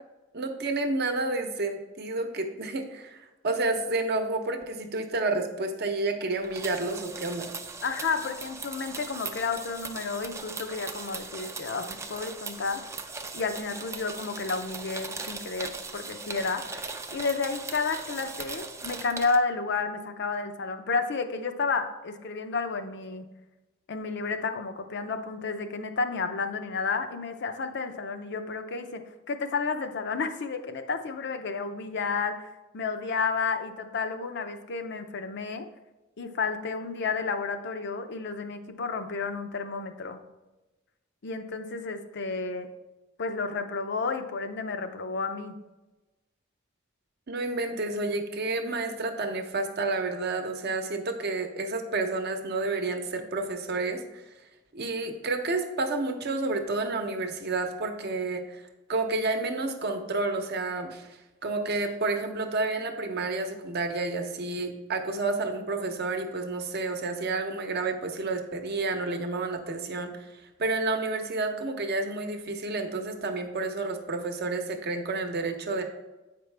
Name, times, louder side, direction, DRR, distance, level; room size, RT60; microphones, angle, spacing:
voice 1, 0.3-3.2 3.4-7.5 47.3-54.3 54.7-58.6 58.9-61.2 61.4-75.8, right 3 dB, 55° right, 5 dB, 0.8 m, -30 dB
sound 1, 6.4-19.4, right 4 dB, 15° right, 0.4 m, -39 dB
voice 2, 7.8-12.8 13.3-23.3 23.9-29.0 29.3-35.7 36.2-40.2 41.2-42.7 43.2-45.6, left 4 dB, 60° left, 7 dB, 0.6 m, -31 dB
7.9 x 5.2 x 3.3 m, 1.1 s
head